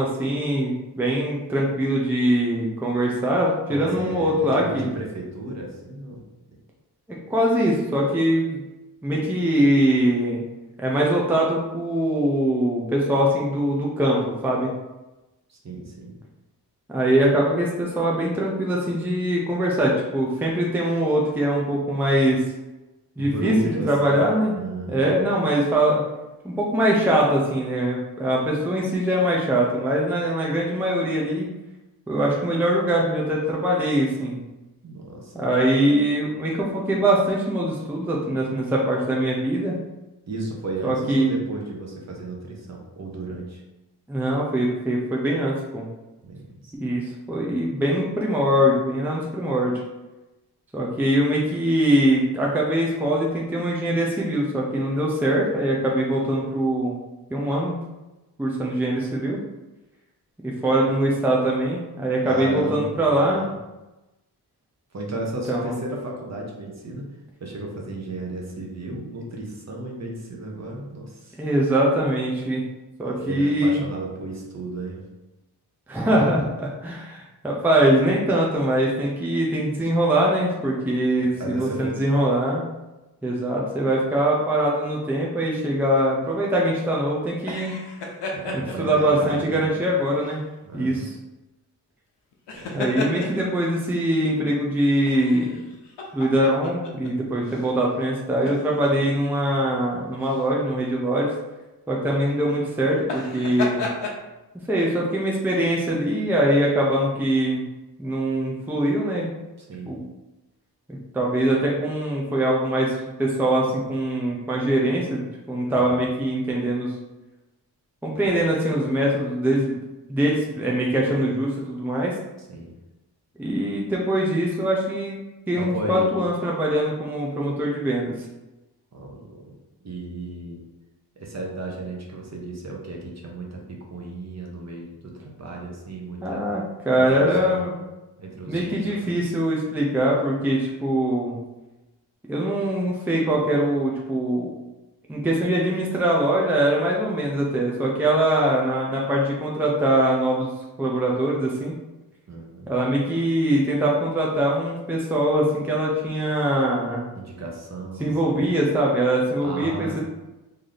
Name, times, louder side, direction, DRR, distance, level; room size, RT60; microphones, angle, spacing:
voice 1, 0.0-4.9 7.3-8.6 9.0-10.4 10.8-14.7 16.9-22.4 23.2-24.6 24.9-26.0 26.4-31.5 32.1-34.4 35.3-39.8 40.8-41.3 44.1-45.9 46.8-49.7 50.7-57.0 57.3-57.8 58.4-59.4 60.4-63.4 65.5-65.7 71.4-72.6 73.0-73.8 75.9-82.6 83.2-87.7 88.8-90.4 90.7-91.1 92.7-95.6 96.1-101.3 101.9-103.9 104.7-107.6 108.0-109.3 109.9-110.0 110.9-116.9 118.0-119.8 120.1-122.2 123.4-125.2 125.5-128.1 136.2-137.7 138.5-141.4 142.2-144.5 145.1-150.5 150.8-151.7 152.7-157.1 158.0-160.0, right 1 dB, 5° right, -3 dB, 0.5 m, -22 dB
voice 2, 3.7-6.3 15.5-16.2 23.2-24.2 24.5-25.1 34.8-35.5 40.3-43.6 46.2-46.7 62.2-63.6 64.9-67.0 67.4-71.4 73.3-75.0 80.6-80.7 81.2-82.3 88.3-89.7 90.6-91.1 92.5-92.8 109.6-110.0 115.7-116.0 118.2-118.4 122.5-122.8 125.5-126.2 128.9-129.5 129.8-130.6 131.2-136.5 137.0-137.8 138.2-139.2 152.3-152.7 157.1-158.4 159.4-160.0, right 2 dB, 40° right, -1 dB, 0.8 m, -34 dB
sound 1, 87.4-89.6 90.2-90.4 92.3-93.6 95.1-97.1 97.4-97.6 98.3-99.1 100.2-100.4 103.0-104.2, left 3 dB, 85° left, 0.8 m, -32 dB
3.2 x 2.7 x 3.9 m, 1.0 s
wide cardioid pair, 150°, 41 cm